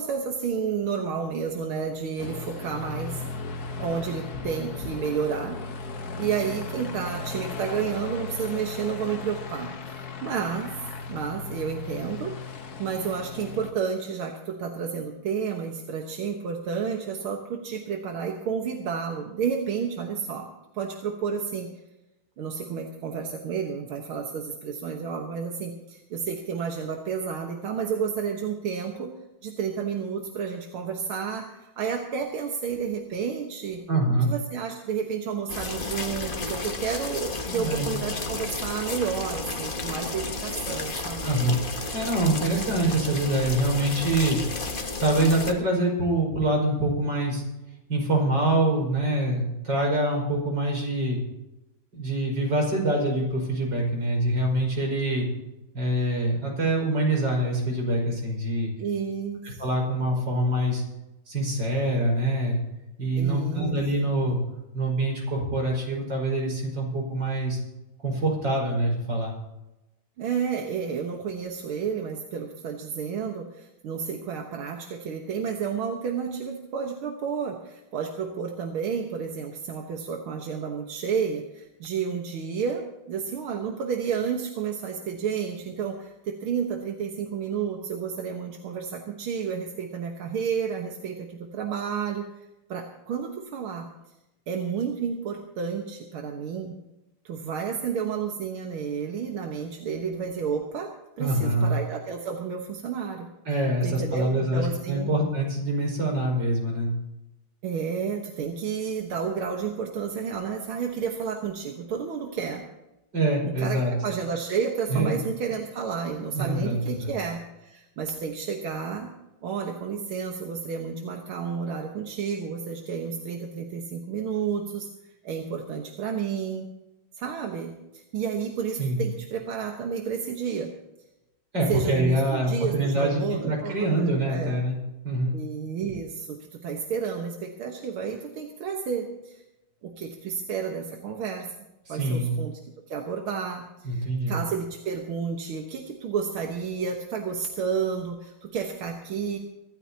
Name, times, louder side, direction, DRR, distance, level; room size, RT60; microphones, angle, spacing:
voice 1, 0.0-3.2 3.8-5.6 6.1-10.7 11.1-12.3 12.8-20.5 20.7-21.7 22.4-29.1 29.4-33.8 34.3-41.3 58.8-59.7 63.2-63.8 64.0-64.1 70.2-91.3 91.5-93.9 94.5-96.7 97.2-103.3 103.8-105.2 107.6-112.6 113.4-119.1 119.4-124.9 125.2-126.7 127.2-130.7 131.7-134.6 135.3-139.4 139.8-141.5 141.9-142.5 142.9-149.4, right 6 dB, 85° right, 2 dB, 2.2 m, -31 dB
Aircraft, 2.2-13.7, left 4 dB, 50° left, 1.5 m, -36 dB
voice 2, 33.9-34.3 37.5-37.9 41.2-41.6 41.9-44.4 45.0-47.4 47.9-51.2 51.9-55.3 55.7-58.7 59.4-60.8 61.3-62.6 63.0-64.4 64.7-67.6 68.0-69.3 101.2-101.7 103.5-106.9 113.1-113.9 114.9-115.2 116.3-117.1 128.8-129.0 131.5-134.7 135.0-135.3 141.9-142.3 143.8-144.3, right 1 dB, 60° right, -1 dB, 5.7 m, -25 dB
sound 1, 35.5-45.5, left 3 dB, 30° left, 1.2 m, -32 dB
24.5 x 14.0 x 2.9 m, 0.95 s
omnidirectional pair, 2.3 m